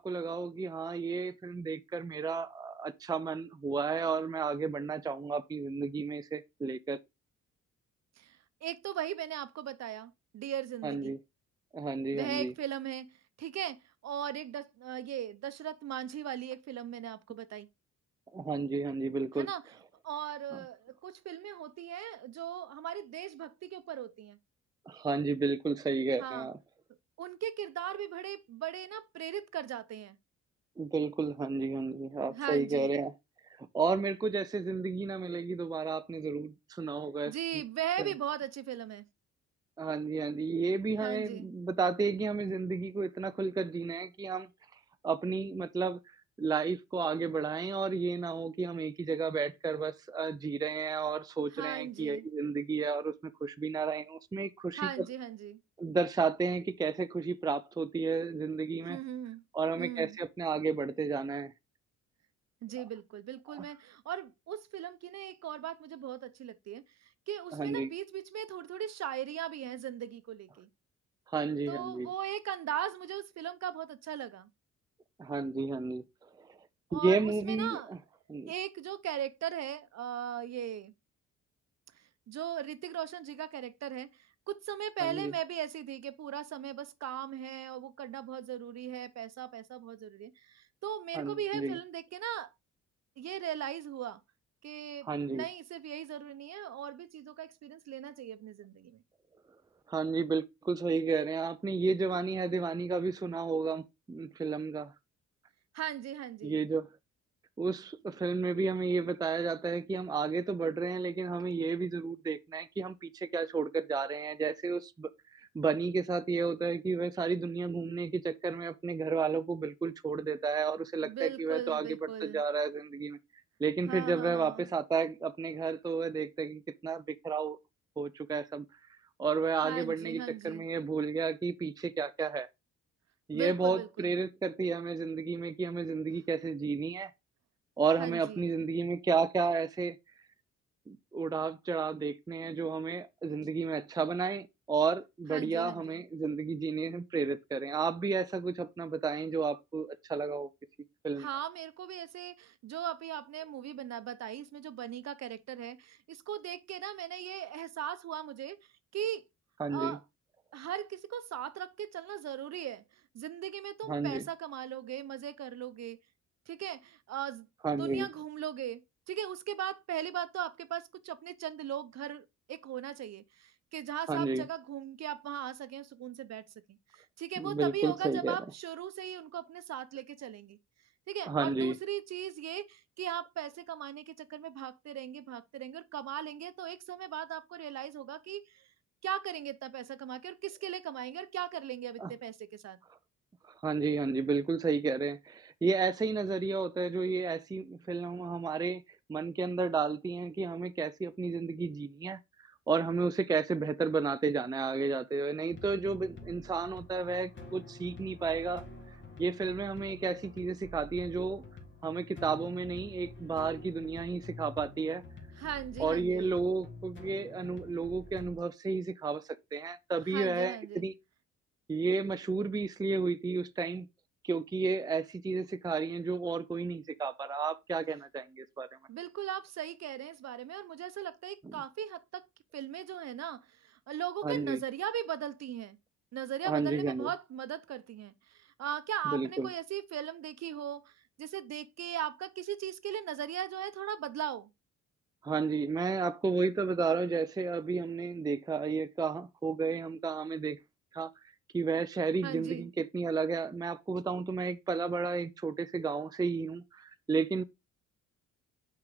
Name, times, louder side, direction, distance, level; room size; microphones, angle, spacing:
voice 1, 0.0-7.0 10.8-11.2 11.7-12.5 18.3-19.5 20.5-20.6 24.9-26.6 30.8-33.1 33.6-37.3 38.0-38.1 39.8-44.5 45.0-53.1 53.4-55.1 55.8-59.0 59.5-61.5 63.5-63.6 67.5-67.9 71.3-72.1 75.2-76.0 76.4-76.6 76.9-78.0 78.3-78.5 85.0-85.3 91.1-91.8 95.0-95.5 99.9-104.9 106.4-106.9 107.6-123.2 123.6-127.6 128.0-128.8 129.2-132.5 133.3-137.1 137.8-140.0 140.9-150.5 151.0-151.3 159.6-160.0 163.9-164.2 167.6-168.1 174.1-174.5 177.4-178.4 181.3-181.8 192.0-192.1 193.4-198.8 199.1-208.6 209.2-211.4 211.8-215.0 215.8-220.9 221.7-223.9 224.2-228.7 234.2-234.6 236.4-237.1 239.0-239.5 245.2-250.6 250.9-251.1 251.5-257.4, right 4 dB, 15° right, 0.4 m, -32 dB
voice 2, 8.2-11.1 12.1-13.1 13.4-13.8 14.0-17.7 19.4-19.6 20.0-24.4 26.2-26.5 27.2-30.2 32.3-32.9 37.3-39.0 41.0-41.5 51.6-52.2 54.8-55.6 58.9-59.4 59.8-60.2 62.6-66.8 67.3-70.7 71.7-74.5 76.9-77.9 78.5-80.9 82.3-84.1 84.5-92.5 93.2-94.2 94.6-99.0 105.7-106.6 121.0-122.4 123.9-124.6 129.6-130.7 133.3-134.1 138.0-138.4 145.3-146.0 151.2-158.6 158.9-159.2 159.7-160.0 160.5-162.8 163.1-166.0 166.5-167.5 167.8-168.8 169.1-176.4 176.9-180.6 181.1-188.6 189.0-192.8 215.4-216.3 220.1-220.8 228.9-232.2 232.5-235.8 236.1-238.1 238.4-240.9 241.2-244.5 252.2-252.7, right 11 dB, 60° right, 0.8 m, -38 dB
sound 1, 205.5-218.3, left 2 dB, 40° left, 1.9 m, -48 dB
5.8 x 4.9 x 3.8 m
cardioid pair, 90°, 30 cm